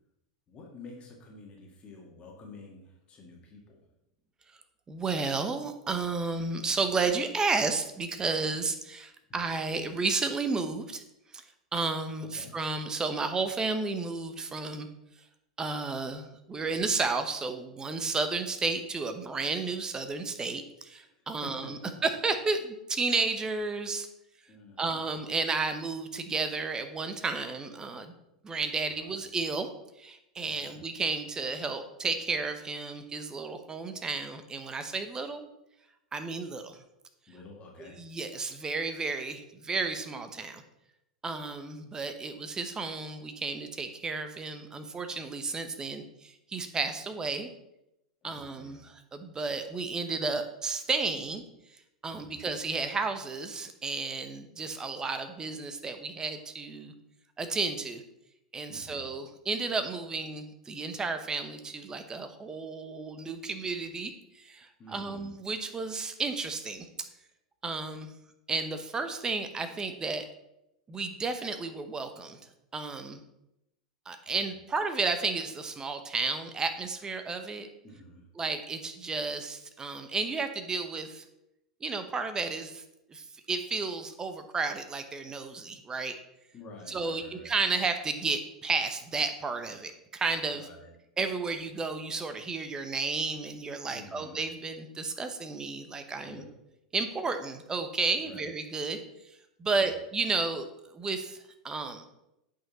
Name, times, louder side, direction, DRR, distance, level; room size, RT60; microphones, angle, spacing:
voice 1, 0.5-3.9 12.3-12.6 21.0-21.9 24.5-25.1 29.0-29.2 30.5-30.8 37.3-38.0 48.2-48.9 52.1-52.5 58.7-59.1 64.8-65.3 77.8-78.3 86.5-87.5 90.5-90.9 93.9-94.4 96.3-96.4 98.2-98.5 99.7-100.0, left 3 dB, 30° left, 0 dB, 1.9 m, -49 dB
voice 2, 4.9-11.0 11.3-11.4 11.7-14.9 15.6-24.1 24.8-28.1 28.4-29.7 30.0-35.5 36.1-36.8 37.8-40.6 41.2-47.5 48.2-51.4 52.0-56.9 57.4-58.0 58.5-66.9 67.6-68.1 68.5-70.3 70.9-72.4 72.7-73.2 74.1-77.7 78.4-81.2 81.8-82.8 83.1-86.1 86.9-90.6 91.2-96.4 96.9-99.0 99.6-102.0, right 4 dB, 20° right, 8 dB, 0.9 m, -32 dB
8.7 x 5.6 x 4.1 m, 0.86 s
hypercardioid pair, 95°, 3 cm